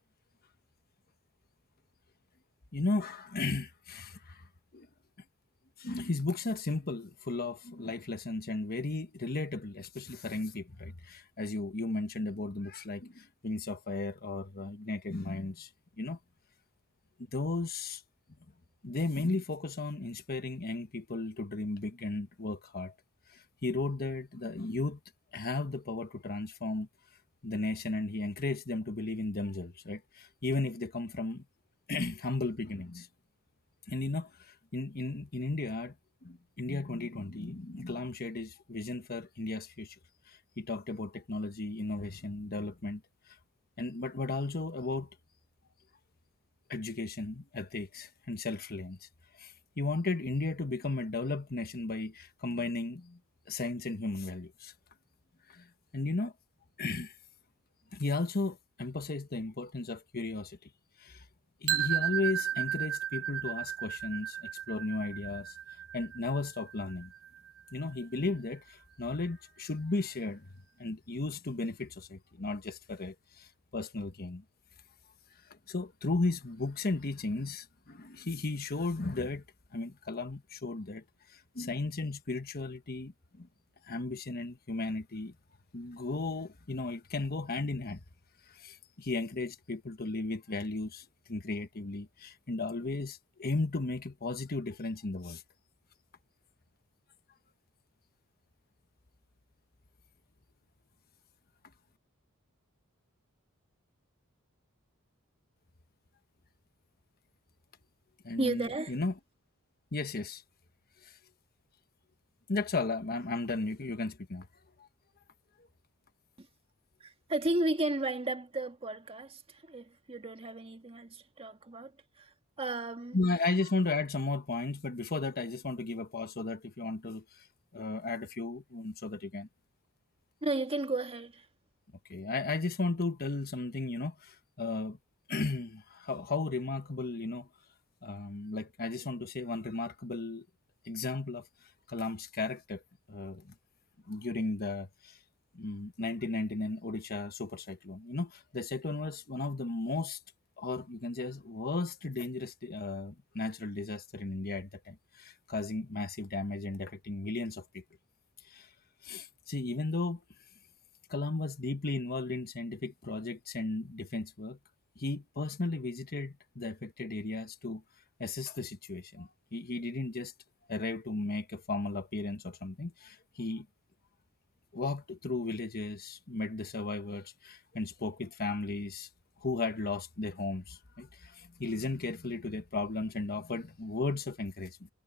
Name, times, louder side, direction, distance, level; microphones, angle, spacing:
voice 1, 2.7-4.4 4.7-4.9 5.8-15.7 16.0-16.2 17.3-18.0 18.8-22.9 23.3-25.0 25.3-26.9 27.4-31.4 31.9-33.1 33.9-35.9 36.2-40.0 40.3-43.0 43.3-43.4 43.8-45.1 46.7-49.1 49.3-53.2 53.5-54.7 55.5-55.7 55.9-56.3 56.8-57.1 57.9-60.7 61.0-61.2 61.6-65.6 65.9-67.1 67.7-70.5 70.8-74.4 75.5-79.4 79.7-83.5 83.8-85.3 85.7-88.0 88.5-95.4 108.2-109.1 109.9-110.4 111.0-111.2 112.5-114.5 114.8-114.9 123.1-127.5 127.7-129.5 132.1-135.0 135.3-137.5 138.0-140.5 140.8-141.5 141.9-142.8 143.1-143.5 144.1-145.2 145.5-150.2 150.6-157.8 158.4-158.7 159.0-160.2 161.1-164.6 165.0-167.8 168.2-170.3 170.7-173.7 174.7-179.1 179.4-184.9, left 3 dB, 45° left, 1.2 m, -35 dB
sound 1, 61.7-67.6, right 10 dB, 90° right, 1.3 m, -34 dB
voice 2, 108.4-109.0 116.4-116.5 117.0-123.2 130.4-131.5, right 2 dB, 25° right, 1.6 m, -34 dB
head